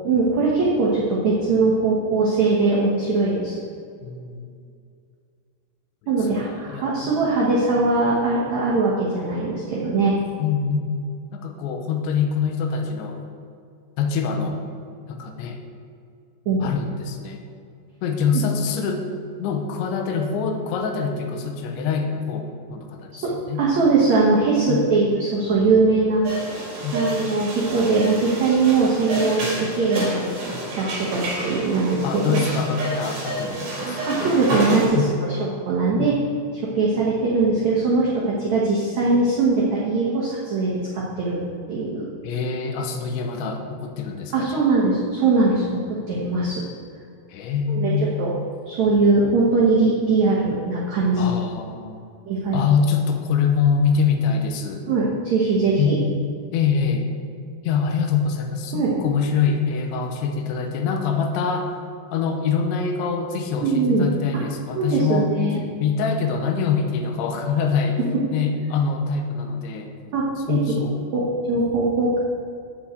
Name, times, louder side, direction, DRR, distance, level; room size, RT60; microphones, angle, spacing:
voice 1, 0.0-3.6 6.1-10.1 16.4-16.7 18.3-18.4 23.2-23.3 23.6-26.2 26.9-30.3 30.8-32.4 34.1-35.1 35.4-36.1 36.6-41.4 41.7-42.1 44.3-46.6 47.7-47.9 48.2-48.3 48.6-51.4 52.3-52.6 54.9-55.9 58.7-58.9 63.6-64.1 64.7-65.6 70.1-70.6 71.1-72.2, right 3 dB, 80° right, -5 dB, 1.6 m, -21 dB
voice 2, 4.0-4.5 6.4-6.9 10.4-10.8 11.3-13.2 14.0-14.6 15.1-15.6 16.6-17.4 18.0-19.1 19.4-23.6 24.7-24.8 26.8-27.0 32.0-34.2 34.9-35.1 36.0-36.1 42.2-44.7 47.3-48.1 51.2-52.0 52.5-54.9 55.8-56.0 56.5-57.1 57.6-61.8 62.1-65.3 65.8-68.0 68.3-70.0 70.5-71.1, left 5 dB, 85° left, 5 dB, 3.2 m, -24 dB
sound 1, 26.2-34.9, right 1 dB, 50° right, 4.0 m, -29 dB
8.4 x 5.8 x 8.0 m, 2.3 s
omnidirectional pair, 5.3 m